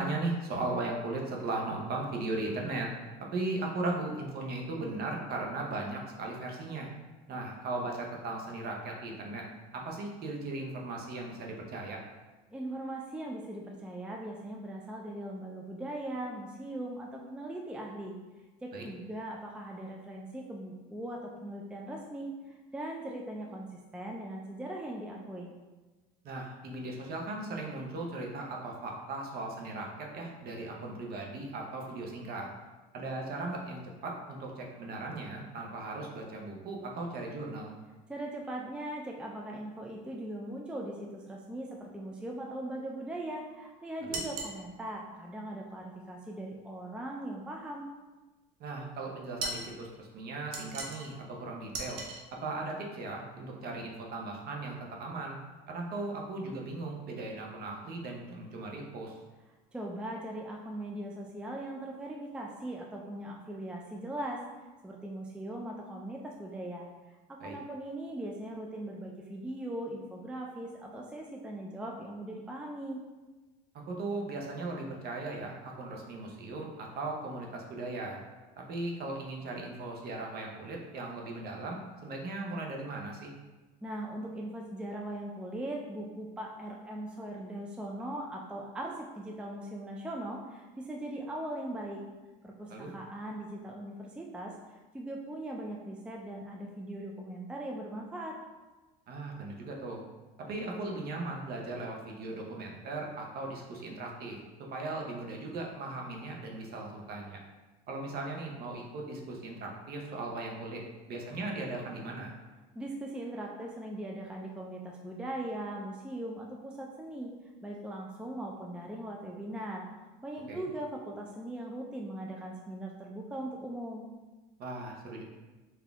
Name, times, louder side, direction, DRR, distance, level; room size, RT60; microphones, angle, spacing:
voice 1, 0.0-2.9 3.3-6.9 7.3-9.4 9.7-12.0 18.7-18.8 26.2-32.5 32.9-37.8 44.0-44.2 48.6-52.0 52.4-55.4 55.7-59.2 67.4-67.5 73.9-78.2 78.6-83.3 92.7-92.9 99.1-100.0 100.5-104.4 104.7-107.4 107.9-110.8 111.1-112.3 120.5-120.6 124.6-125.2, right 2 dB, 50° right, 0 dB, 0.9 m, -37 dB
voice 2, 12.5-18.1 18.6-23.7 23.9-25.5 38.1-47.9 59.7-64.4 64.8-66.9 67.3-73.0 83.8-92.0 92.4-98.4 112.7-117.3 117.6-119.8 120.2-124.0, right 1 dB, 5° right, 0 dB, 0.4 m, -40 dB
sound 1, 44.1-44.6 49.4-49.7 50.5-51.1 51.7-52.2, right 2 dB, 75° right, 0.8 m, -37 dB
4.1 x 2.8 x 3.5 m, 1.2 s
supercardioid pair, 105°, 20 cm